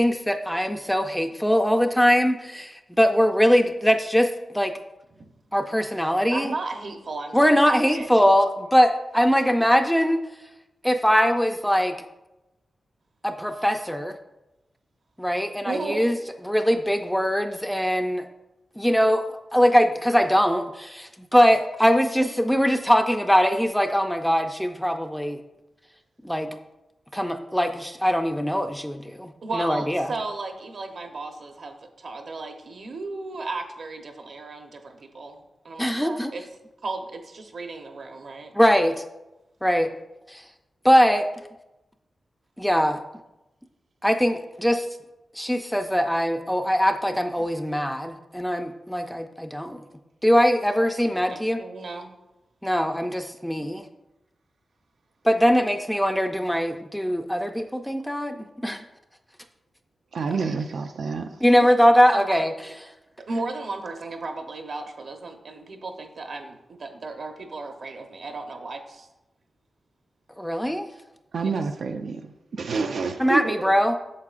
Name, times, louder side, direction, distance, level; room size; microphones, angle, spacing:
voice 1, 0.0-4.7 5.5-6.5 7.3-10.2 10.8-11.9 13.2-14.2 15.2-16.2 16.4-18.2 18.8-25.4 26.2-26.5 27.1-30.1 35.8-36.3 38.5-38.9 39.6-39.9 40.3-40.4 40.8-41.3 42.6-43.0 44.0-44.9 45.3-49.9 50.2-51.6 52.6-53.9 55.2-58.8 61.4-62.5 70.4-70.9 73.2-73.9, equal, ahead, 0.4 m, -21 dB
voice 2, 6.3-8.1 15.6-16.0 29.4-36.4 36.8-38.5 51.3-52.1 60.2-60.6 61.0-61.1 61.6-61.7 62.1-62.5 63.2-69.1 71.4-71.5, right 3 dB, 60° right, 0.8 m, -35 dB
voice 3, 60.1-61.3 71.3-73.7, right 4 dB, 75° right, 0.4 m, -28 dB
8.3 x 7.3 x 2.4 m
wide cardioid pair, 165°, 0 cm